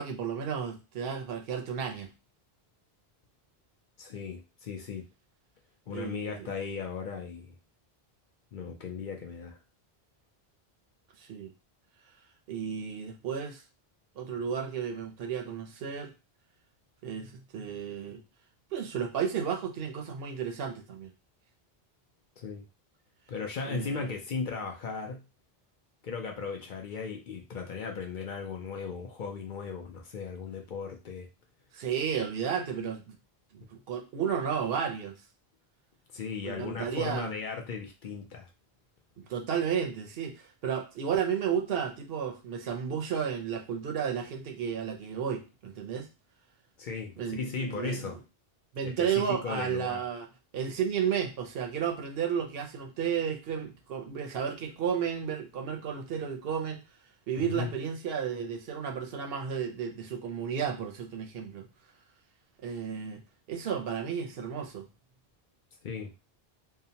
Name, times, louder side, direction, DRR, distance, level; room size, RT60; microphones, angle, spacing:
voice 1, 0.0-2.1 5.9-6.5 11.2-11.5 12.5-13.6 14.2-16.1 17.0-18.2 18.7-21.1 23.6-24.1 31.7-33.2 33.5-35.2 36.4-37.4 39.2-46.1 47.2-48.2 48.7-50.3 50.5-56.8 57.3-61.7 62.6-63.2 63.5-64.9, right 7 dB, 70° right, 3 dB, 0.8 m, -33 dB
voice 2, 4.0-5.0 5.9-7.5 8.5-9.6 22.4-22.6 23.3-25.2 26.0-31.3 36.1-38.5 46.8-48.2 49.0-50.0 57.4-57.7 65.8-66.1, left 5 dB, 60° left, 2 dB, 0.6 m, -37 dB
2.8 x 2.1 x 2.7 m, 0.28 s
omnidirectional pair, 1.0 m